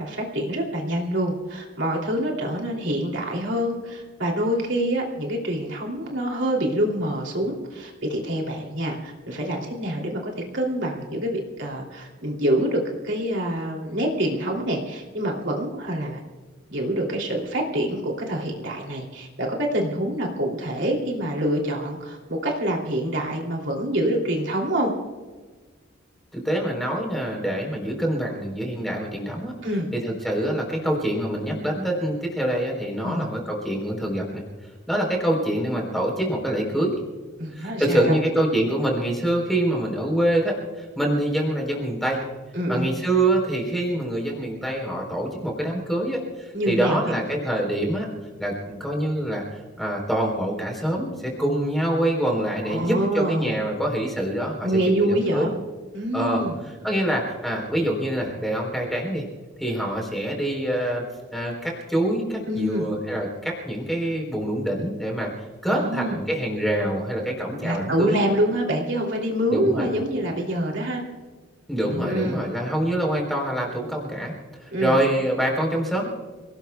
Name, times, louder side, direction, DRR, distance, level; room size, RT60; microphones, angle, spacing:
voice 1, 0.0-16.2 16.7-24.9 29.6-29.9 33.0-33.3 37.4-38.2 42.5-42.9 46.5-47.0 52.7-53.5 54.6-55.5 55.9-56.6 62.5-62.9 65.7-66.2 67.6-71.0 71.9-72.5 74.7-75.0, right 1 dB, 60° right, -1 dB, 3.0 m, -26 dB
voice 2, 26.3-29.5 29.9-34.4 34.9-37.0 37.5-42.2 42.7-48.1 48.4-55.5 56.1-56.4 56.8-59.3 59.6-61.0 61.3-65.3 65.6-68.2 69.5-69.9 71.7-74.3 74.6-76.1, right 1 dB, ahead, -1 dB, 4.0 m, -25 dB
28.0 x 18.5 x 2.3 m, 1.4 s
head